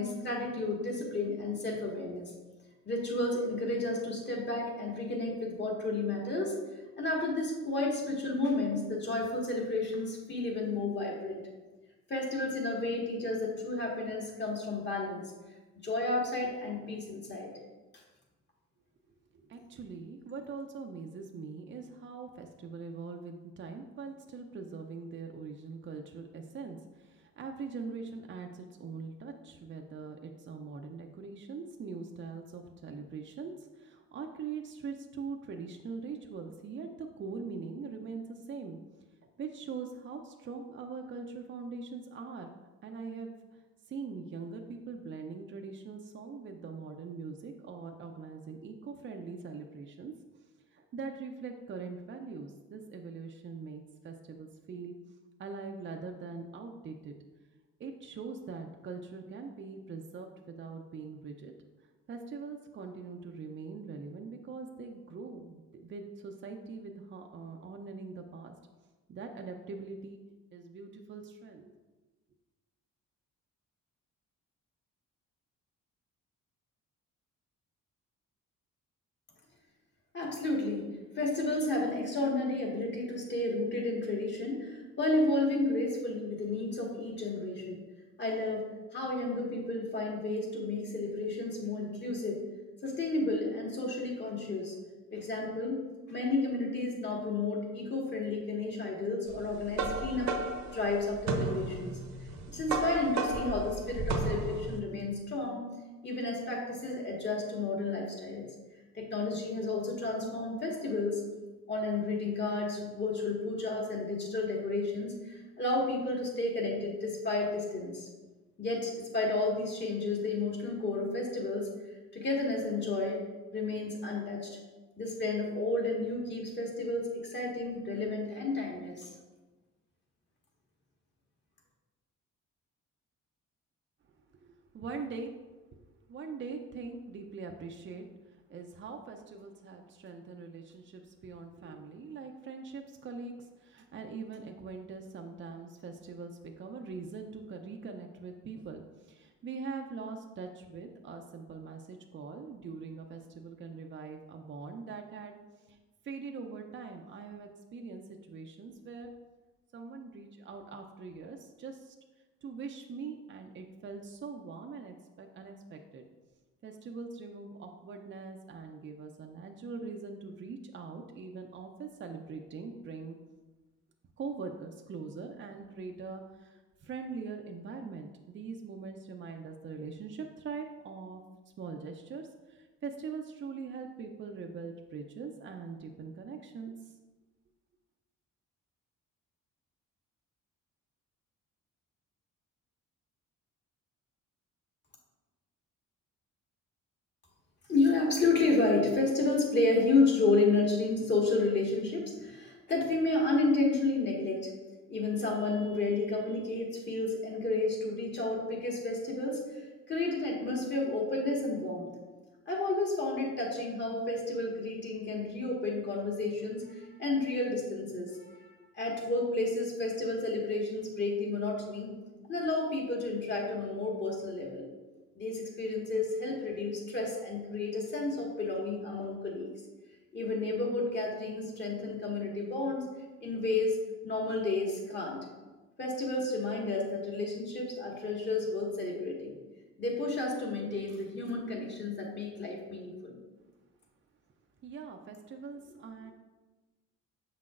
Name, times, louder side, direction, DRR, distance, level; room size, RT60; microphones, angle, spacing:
voice 1, 0.0-2.3 2.9-6.5 7.0-11.4 12.1-15.3 15.8-17.5 80.1-80.9 81.2-87.8 88.2-88.6 88.9-92.4 92.8-94.7 95.1-95.8 96.1-100.3 100.7-101.9 102.5-105.7 106.0-108.5 108.9-111.2 111.7-118.1 118.6-121.7 122.1-123.2 123.5-124.6 125.0-129.1 197.7-204.5 204.9-209.6 209.9-211.9 212.5-221.9 222.3-224.7 225.2-229.5 230.1-232.9 233.2-233.8 234.0-235.2 235.8-239.4 239.8-243.1, left 3 dB, 35° left, -2 dB, 1.7 m, -31 dB
voice 2, 19.3-38.8 39.4-42.5 42.8-50.1 50.7-54.9 55.4-57.2 57.8-61.5 62.1-68.5 69.1-70.2 70.5-71.7 134.3-135.3 136.1-155.8 156.0-159.1 159.7-161.9 162.4-166.0 166.6-173.2 174.2-181.2 181.6-187.0 244.6-246.1, right 5 dB, 40° right, 3 dB, 0.5 m, -42 dB
sound 1, 99.3-104.8, right 3 dB, 65° right, 0.9 m, -33 dB
7.1 x 5.8 x 2.5 m, 1.2 s
cardioid pair, 90°, 30 cm